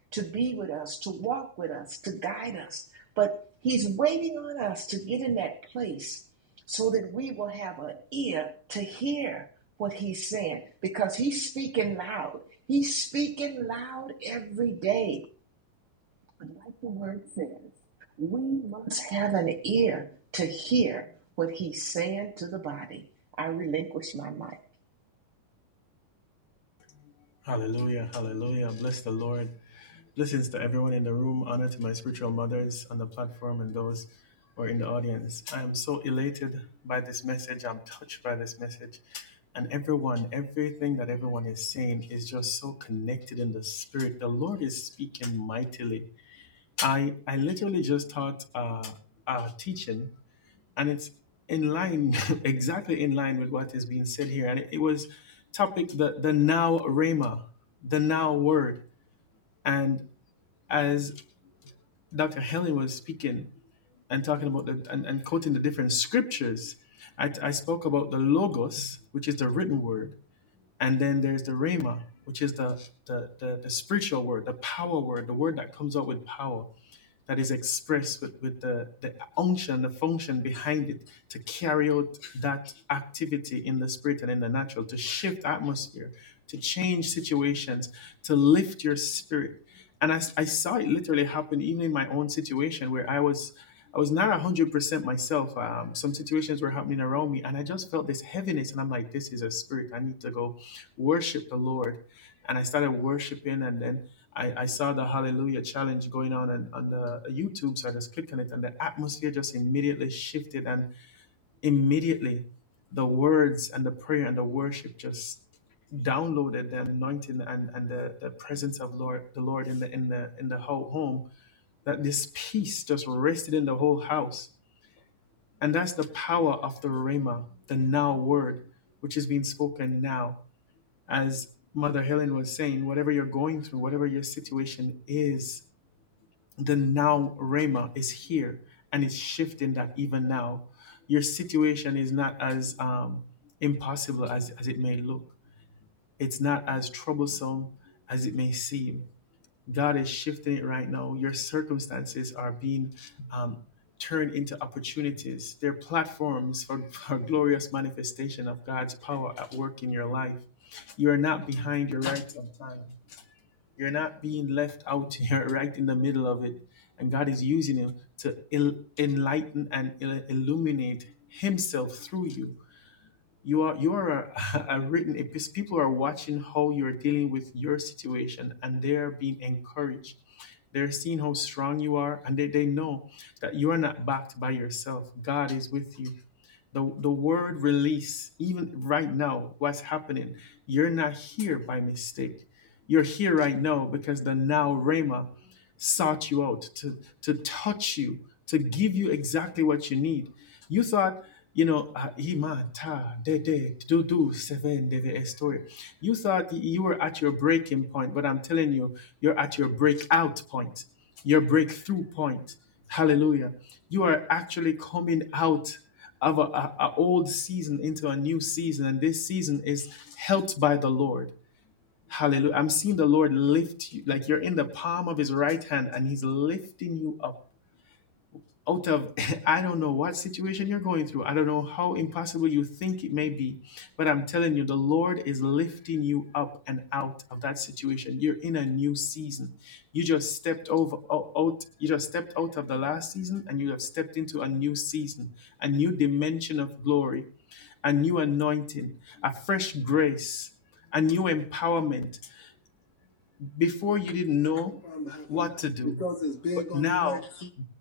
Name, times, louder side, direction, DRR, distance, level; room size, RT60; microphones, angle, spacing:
voice 1, 0.1-6.2 6.7-9.5 9.8-15.3 16.4-17.7 18.2-21.1 21.4-23.1 23.4-24.6, right 6 dB, 65° right, 9 dB, 1.4 m, -30 dB
voice 2, 27.5-34.0 34.6-46.0 46.3-46.5 46.8-48.9 49.3-50.1 50.8-51.1 51.5-57.4 57.8-58.8 59.6-60.0 60.7-61.1 62.1-63.4 64.1-66.7 67.0-69.0 69.2-70.1 70.8-72.0 72.3-76.6 77.3-93.7 93.9-104.0 104.3-110.8 111.6-112.4 112.9-115.3 115.9-121.2 121.9-124.5 125.6-128.6 129.1-130.3 131.1-131.5 131.7-135.6 136.6-138.6 138.9-143.2 143.6-145.2 146.2-147.7 148.1-149.0 149.7-153.6 154.0-160.4 160.7-163.2 163.8-166.5 167.0-167.9 168.2-171.0 171.3-172.5 173.4-186.1 186.7-192.3 192.9-195.3 195.8-197.0 197.2-198.2 198.5-201.2 201.5-210.7 211.2-212.4 212.9-213.5 213.9-221.3 222.1-227.3 228.3-228.4 228.7-241.5 241.8-247.2 247.5-250.5 250.9-252.5 253.4-254.7 255.3-256.0 256.7-257.2 257.6-257.7, left 6 dB, 70° left, 4 dB, 3.4 m, -28 dB
voice 3, 254.6-255.4 256.0-257.5, left 3 dB, 55° left, 6 dB, 2.0 m, -33 dB
19.5 x 19.0 x 3.2 m, 0.38 s
omnidirectional pair, 3.8 m